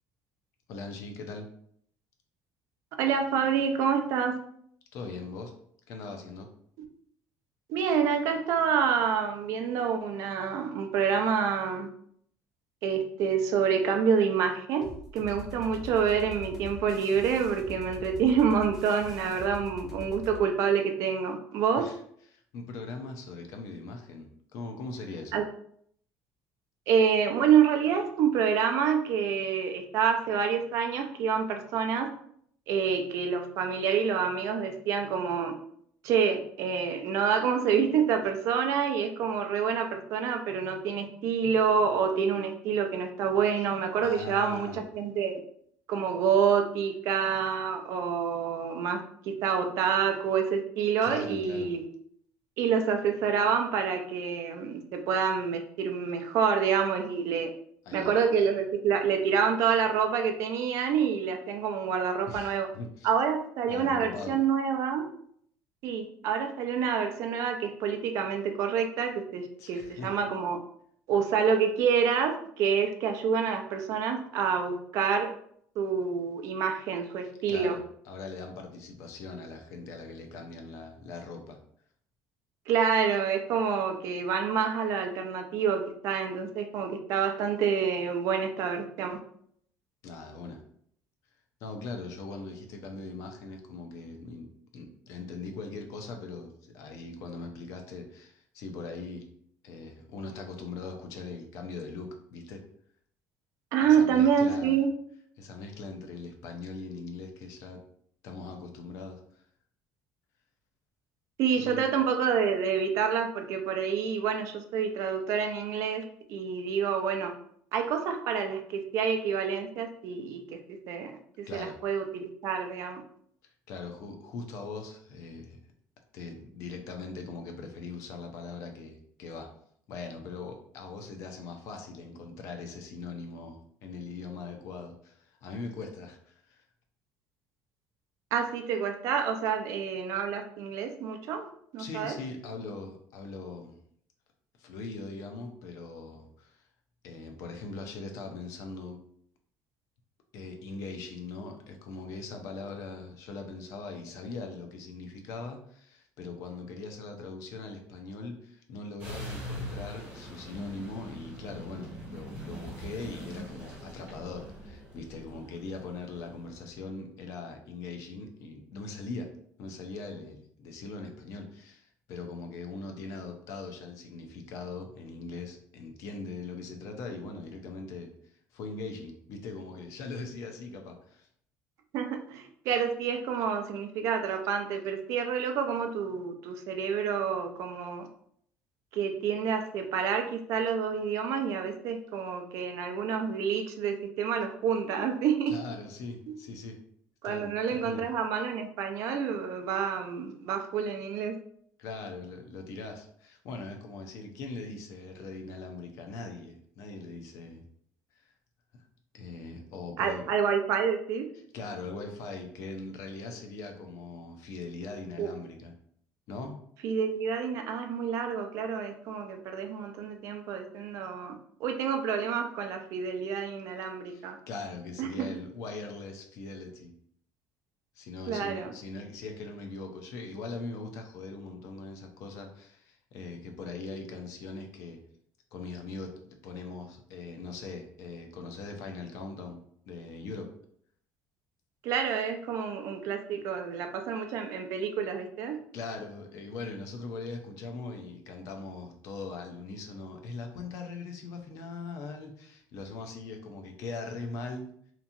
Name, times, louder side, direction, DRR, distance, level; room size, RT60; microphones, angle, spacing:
voice 1, 0.7-1.5 4.9-5.5 5.9-6.5 21.8-22.0 22.3-25.4 44.0-44.8 51.0-51.7 57.9-58.1 62.3-63.1 63.7-64.4 69.6-70.1 77.5-77.8 78.1-81.6 90.0-90.6 91.6-94.5 94.7-99.2 99.6-102.6 103.9-104.8 105.4-107.8 108.2-109.4 111.6-111.8 121.5-121.8 123.7-125.6 126.1-129.5 129.9-136.6 141.8-143.8 144.6-146.6 147.0-149.0 150.3-169.3 169.6-181.3 195.5-196.8 197.2-198.1 201.8-207.6 208.1-208.3 208.7-208.8 209.1-210.3 211.5-215.7 216.3-216.6 224.1-226.9 227.9-235.0 235.5-240.5 245.7-254.7, left 3 dB, 65° left, 4 dB, 0.5 m, -41 dB
voice 2, 3.0-4.4 7.7-11.9 12.8-21.9 25.3-25.4 26.9-32.1 32.7-35.5 36.0-45.4 45.9-51.9 52.6-57.5 57.9-62.7 63.0-65.1 65.8-70.6 71.1-75.3 75.8-77.8 82.7-89.2 103.7-104.9 111.4-116.0 116.3-117.3 117.7-121.1 121.4-123.0 138.3-142.1 181.9-188.1 188.9-195.5 196.3-196.4 197.2-201.4 210.0-211.3 215.2-215.3 216.8-224.4 225.0-225.3 228.3-228.7 241.8-245.6, right 7 dB, 65° right, 5 dB, 0.4 m, -28 dB
sound 1, 14.8-20.4, left 2 dB, 5° right, 0.7 m, -43 dB
sound 2, 159.0-166.3, equal, 30° right, 1.4 m, -42 dB
2.9 x 2.5 x 2.6 m, 0.65 s
cardioid pair, 160°, 6 cm